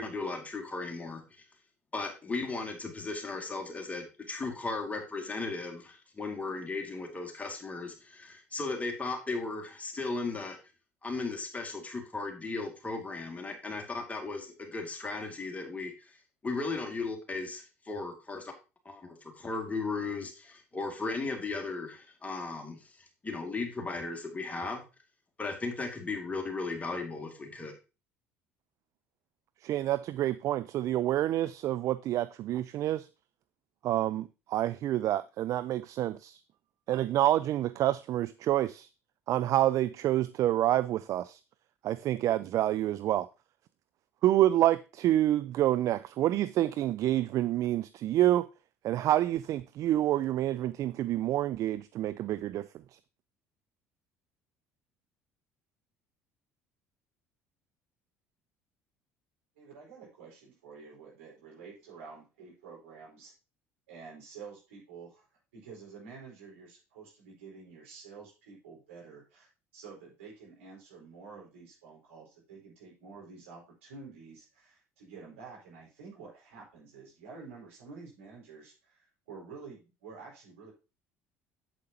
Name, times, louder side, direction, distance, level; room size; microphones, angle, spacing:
voice 1, 0.0-1.4 1.9-10.6 11.0-16.1 16.4-18.5 18.8-22.8 23.2-24.8 25.4-27.7, left 3 dB, 20° left, 2.3 m, -36 dB
voice 2, 29.6-33.1 33.8-36.4 36.9-38.9 39.3-41.4 41.8-43.3 44.2-48.5 48.8-52.7, right 13 dB, 50° right, 0.3 m, -28 dB
voice 3, 59.6-63.3 63.9-65.3 65.5-80.7, right 5 dB, 75° right, 4.3 m, -49 dB
8.2 x 8.0 x 2.9 m
figure-of-eight pair, 60°, 7 cm